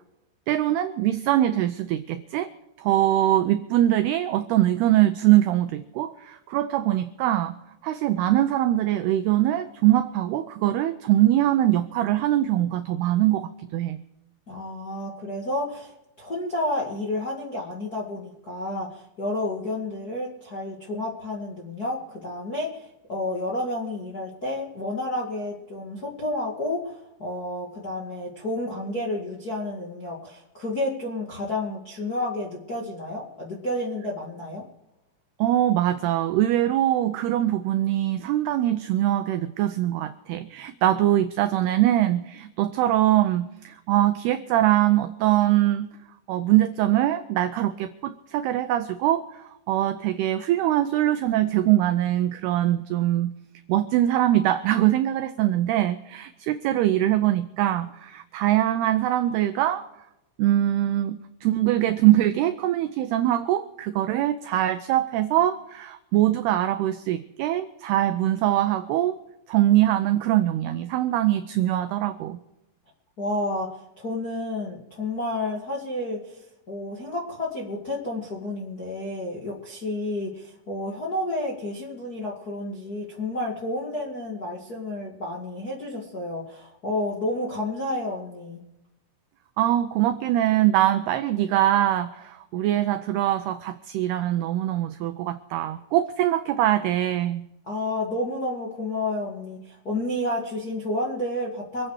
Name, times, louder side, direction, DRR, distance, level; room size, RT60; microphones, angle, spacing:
voice 1, 0.5-2.5 2.8-7.6 7.8-14.0 35.4-45.9 46.3-53.3 53.7-59.9 60.4-69.2 69.5-72.4 89.6-97.4, right 13 dB, 90° right, 10 dB, 2.2 m, -23 dB
voice 2, 14.5-15.9 16.2-34.6 73.2-76.4 76.7-88.6 97.7-101.9, left 1 dB, 45° left, -3 dB, 1.2 m, -30 dB
25.5 x 8.9 x 4.8 m, 0.92 s
omnidirectional pair, 5.4 m